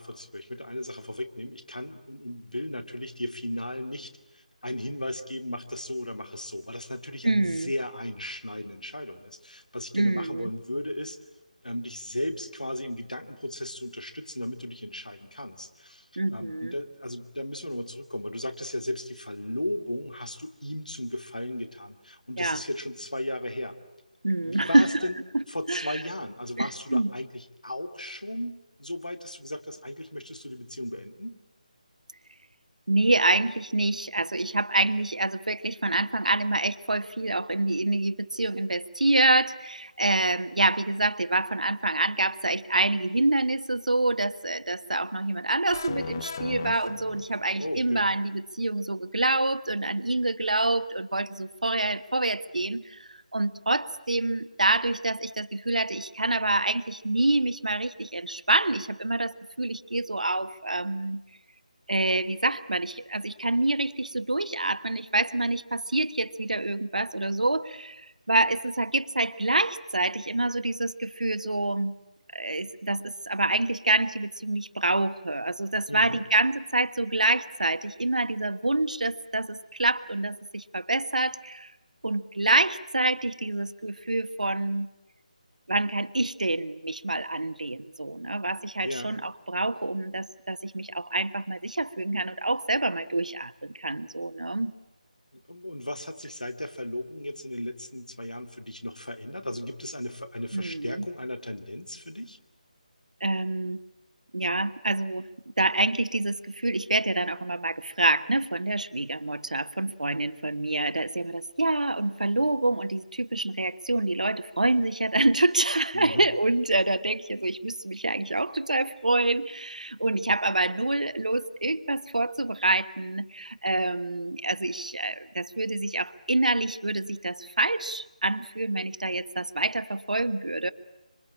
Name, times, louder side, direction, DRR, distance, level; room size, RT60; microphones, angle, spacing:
voice 1, 0.0-11.2 11.6-23.8 24.4-25.1 25.5-31.4 47.6-48.1 75.9-76.3 88.8-89.1 95.3-102.4 115.9-116.3, left 1 dB, 80° left, 7 dB, 2.7 m, -35 dB
voice 2, 7.2-7.7 9.9-10.5 16.2-16.7 22.4-22.6 24.2-25.0 25.3-25.4 25.7-26.0 26.6-27.1 32.9-61.2 61.9-71.9 72.3-81.7 82.0-84.9 85.7-94.7 100.5-101.0 103.2-103.8 104.3-105.3 105.6-130.7, right 2 dB, 70° right, 12 dB, 1.3 m, -27 dB
sound 1, 45.7-47.7, left 5 dB, 30° left, 1.0 m, -37 dB
26.0 x 25.5 x 8.8 m, 0.97 s
figure-of-eight pair, 155°, 4 cm